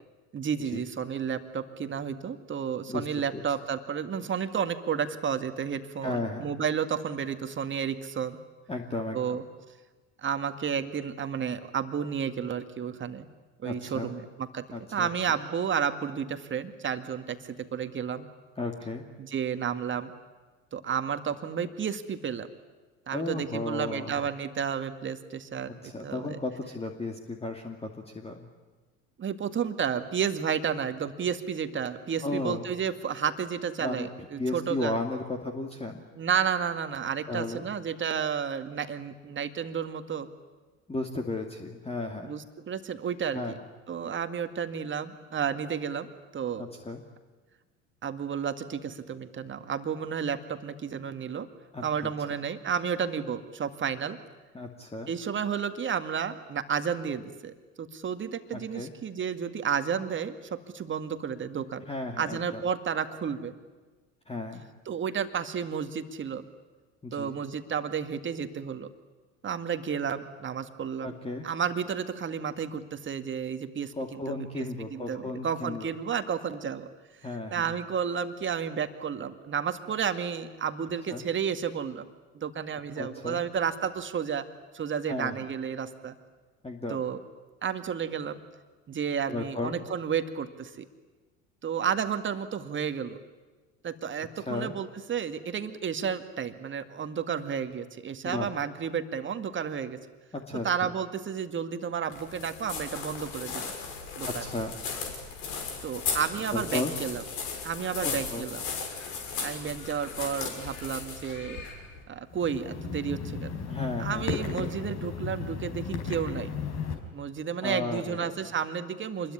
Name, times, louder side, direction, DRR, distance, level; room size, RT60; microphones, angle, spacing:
voice 1, 0.3-8.4 9.1-9.4 10.2-13.3 13.6-14.6 14.9-18.3 19.2-20.1 20.7-22.5 23.1-26.4 29.2-35.0 36.2-40.3 42.2-43.4 43.9-46.1 46.3-46.6 48.0-51.5 51.8-54.2 55.1-61.9 62.2-63.5 64.9-66.4 67.1-68.9 69.4-71.1 71.4-74.7 74.9-76.9 77.5-82.0 82.3-84.5 84.7-86.2 86.9-87.2 87.6-88.4 88.9-90.9 91.6-93.2 93.8-100.0 100.6-103.7 104.2-104.4 105.8-107.2 107.6-108.6 109.4-111.6 112.1-113.5 114.0-116.5 117.1-119.3, right 7 dB, 30° right, 9 dB, 2.1 m, -31 dB
voice 2, 2.8-3.4 6.0-6.5 8.7-9.4 13.6-14.1 14.7-15.4 18.6-19.0 23.1-24.2 25.7-28.5 32.2-32.6 33.8-34.1 34.4-36.0 37.3-37.6 40.9-42.3 43.3-43.6 46.6-47.0 51.7-52.1 54.5-55.1 58.5-58.9 61.9-62.6 64.3-64.7 67.0-67.4 71.0-71.5 73.9-75.9 77.2-77.7 81.1-81.2 83.0-83.4 85.1-85.4 86.6-87.0 89.3-89.8 94.3-94.8 98.2-98.5 100.3-100.9 104.2-104.8 106.5-106.9 108.0-108.5 113.7-114.3 117.6-118.3, left 2 dB, 15° left, 3 dB, 2.6 m, -34 dB
sound 1, 102.1-112.0, left 5 dB, 60° left, 6.5 m, -36 dB
sound 2, 112.3-116.9, left 5 dB, 40° left, 4.7 m, -34 dB
27.0 x 21.5 x 9.9 m, 1.3 s
figure-of-eight pair, 70°, 39 cm